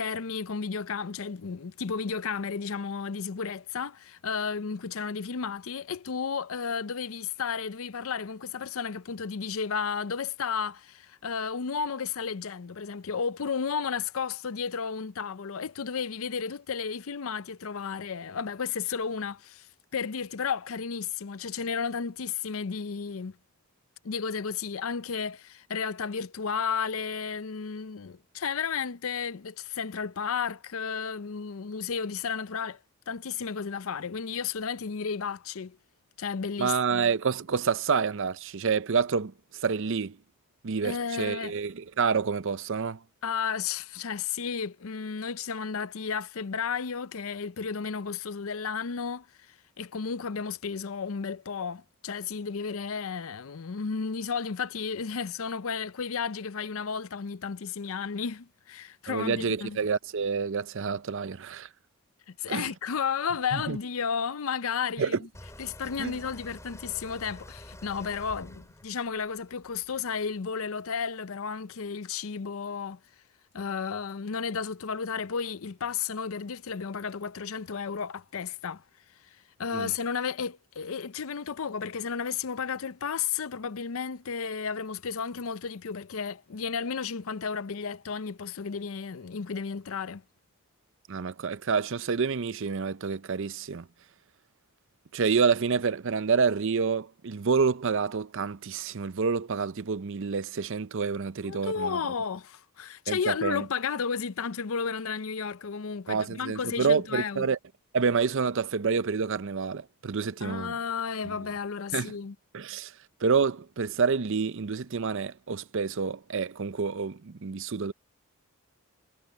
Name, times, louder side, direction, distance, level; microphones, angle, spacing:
voice 1, 0.0-19.7 19.9-23.4 24.0-32.8 33.1-35.8 36.2-37.1 40.8-41.5 43.2-49.3 49.8-59.8 62.3-65.3 65.6-73.0 73.5-78.8 79.6-90.2 101.4-107.5 110.4-112.3, left 6 dB, 65° left, 0.6 m, -33 dB
voice 2, 36.6-39.3 39.6-40.2 40.6-43.0 59.1-61.7 62.5-62.7 63.5-63.8 65.0-65.2 66.0-66.2 79.7-79.9 91.1-93.9 95.1-102.0 103.1-103.7 106.1-107.6 107.9-110.7 111.2-111.3 111.9-112.1 112.5-112.9 113.2-117.9, right 5 dB, 55° right, 0.6 m, -28 dB
sound 1, 65.3-70.3, left 1 dB, 15° left, 4.9 m, -48 dB
head